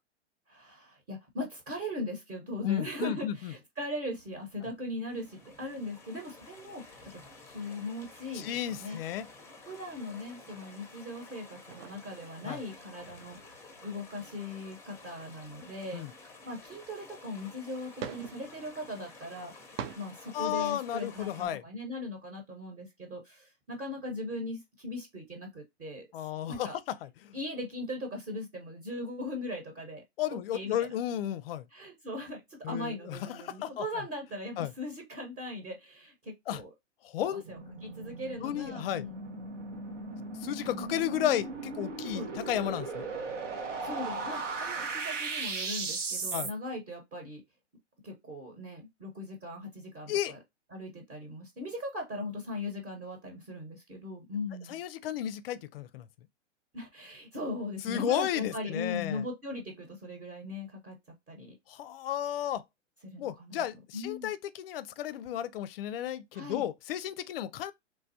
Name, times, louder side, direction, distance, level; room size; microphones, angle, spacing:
voice 1, 0.5-6.8 7.1-9.0 9.7-16.1 16.4-26.8 27.3-30.0 30.3-30.7 31.7-36.7 37.2-39.3 40.6-40.8 41.1-41.2 42.1-42.7 43.8-47.4 48.0-50.4 50.7-54.8 56.7-61.0 61.3-61.5 63.0-63.6 63.9-64.3 66.3-66.6, left 1 dB, 25° right, 1.0 m, -39 dB
voice 2, 2.6-3.5 8.3-9.3 12.4-12.6 15.9-16.1 20.3-21.6 26.1-26.7 27.0-27.4 30.2-31.6 32.6-33.8 34.6-34.7 36.5-36.6 37.0-37.4 38.4-39.1 40.4-43.0 46.3-46.5 50.1-50.3 54.7-56.1 57.8-59.2 61.7-62.6 63.2-67.7, left 11 dB, 55° left, 0.4 m, -33 dB
sound 1, 4.2-20.0, right 8 dB, 55° right, 0.6 m, -51 dB
sound 2, 5.1-21.5, left 3 dB, 5° left, 0.6 m, -52 dB
sound 3, 37.4-46.5, right 4 dB, 90° right, 1.1 m, -37 dB
3.2 x 2.2 x 2.6 m
hypercardioid pair, 130°, 36 cm